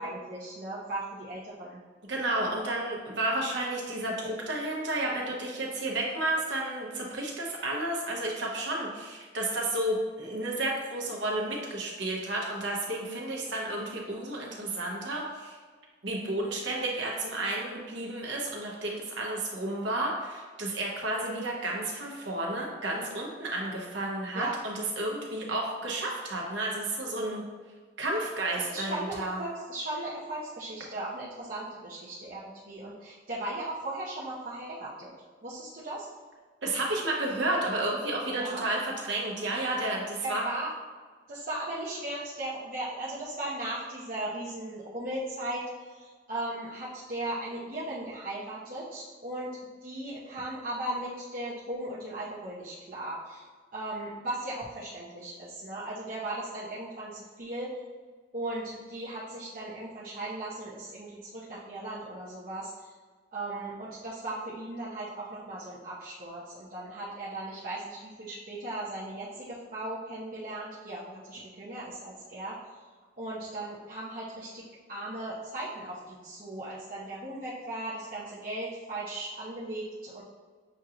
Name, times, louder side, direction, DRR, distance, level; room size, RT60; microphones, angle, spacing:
voice 1, 0.0-1.8 24.3-24.5 28.6-35.1 35.4-36.1 38.3-38.6 40.2-40.7 41.3-45.6 45.9-53.4 53.7-57.8 58.3-62.9 63.3-72.6 73.2-74.6 74.9-80.2, right 1 dB, 50° right, -9 dB, 0.7 m, -37 dB
voice 2, 2.1-15.6 16.0-27.4 28.0-29.4 36.6-40.4, right 1 dB, 80° right, -2 dB, 1.0 m, -31 dB
7.0 x 2.9 x 2.5 m, 1.5 s
head